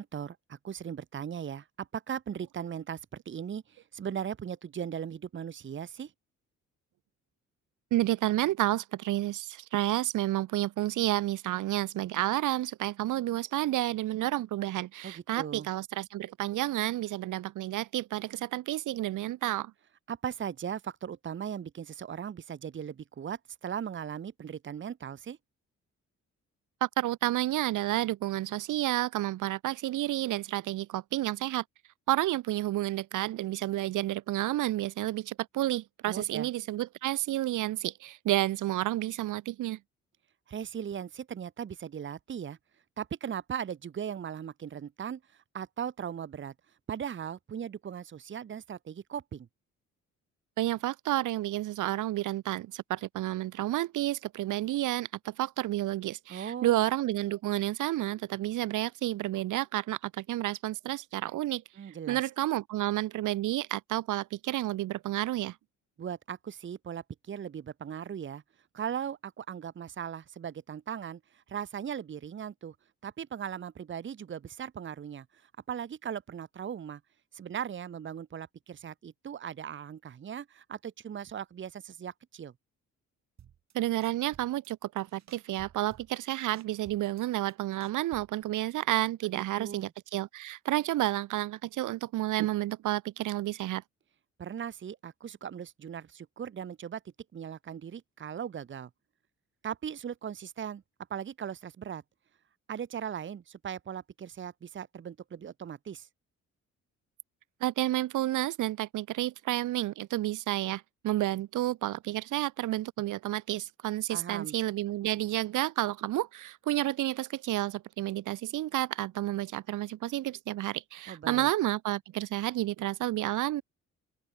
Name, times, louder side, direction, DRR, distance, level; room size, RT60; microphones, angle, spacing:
voice 1, 0.0-6.1 15.0-15.7 20.1-25.4 36.1-36.5 40.5-42.6 43.0-46.5 46.9-49.5 56.3-56.8 61.8-62.2 66.0-68.4 68.7-72.7 73.0-77.0 77.3-82.5 89.6-89.9 94.4-97.0 97.3-98.9 99.6-100.8 101.1-102.0 102.7-106.1 114.1-114.6 121.1-121.5, right 8 dB, 40° right, 1.0 m, -38 dB
voice 2, 7.9-19.7 26.8-31.6 32.1-39.8 50.6-61.6 62.1-65.5 83.7-93.8 107.6-123.6, right 15 dB, 80° right, 1.5 m, -30 dB
sound 1, 83.4-83.7 84.0-84.7 85.0-86.3 86.5-88.4, right 9 dB, 60° right, 7.0 m, -55 dB
open air
cardioid pair, 90°, 30 cm